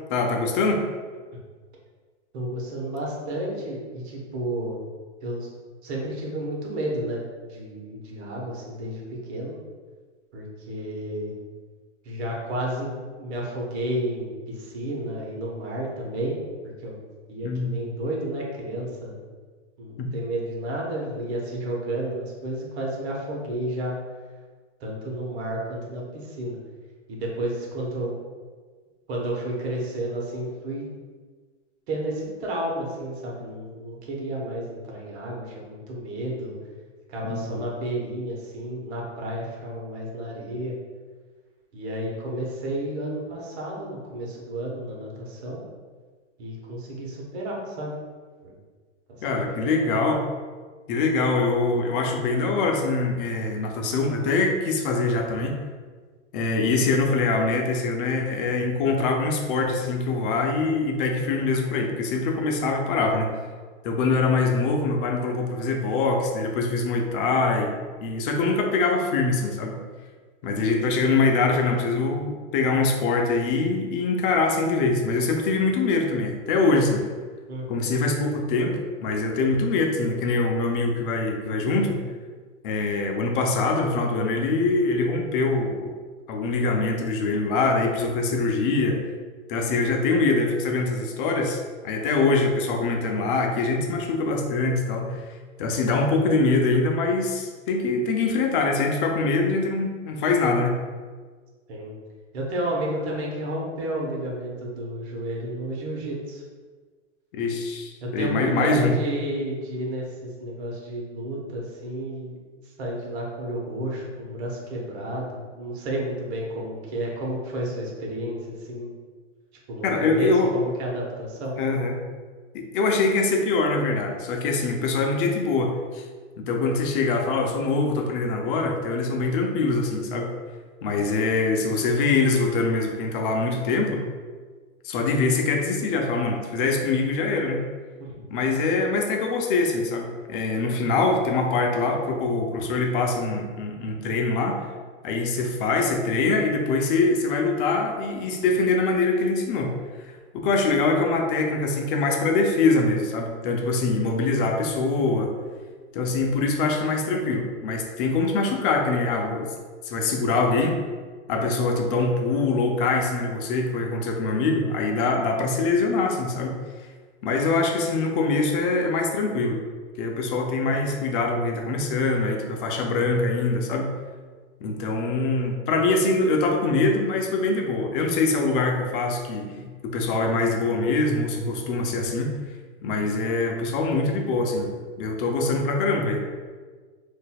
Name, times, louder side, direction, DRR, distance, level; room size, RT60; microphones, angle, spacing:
voice 1, 0.1-0.8 17.4-17.9 20.0-20.1 37.2-37.7 49.2-50.2 50.9-55.5 56.3-63.3 63.8-67.7 68.0-69.8 70.4-77.1 77.7-82.0 82.6-85.9 86.3-89.0 89.5-95.2 95.6-100.8 107.3-108.9 119.8-120.5 121.6-121.9 122.5-126.0 126.4-130.3 130.8-134.0 134.8-137.6 138.3-144.6 145.0-149.7 150.3-155.3 155.9-159.5 159.9-160.8 161.3-166.6 167.2-169.6 170.0-173.9 174.6-182.3 182.8-184.7 185.0-186.2, left 3 dB, 45° left, 3 dB, 0.6 m, -24 dB
voice 2, 2.3-4.8 5.2-5.5 5.8-7.2 7.5-9.5 10.3-11.4 12.0-16.4 16.8-16.9 17.3-19.2 19.8-24.0 24.8-26.6 27.1-28.2 29.1-30.9 31.9-36.5 37.1-40.8 41.7-45.6 46.4-48.0 48.4-48.5 49.1-50.0 77.5-77.8 101.7-101.9 102.3-106.4 108.0-112.4 112.8-118.9 119.7-121.6 138.0-138.2, right 1 dB, 60° right, -2 dB, 1.1 m, -31 dB
3.9 x 2.6 x 2.3 m, 1.5 s
hypercardioid pair, 125°, 36 cm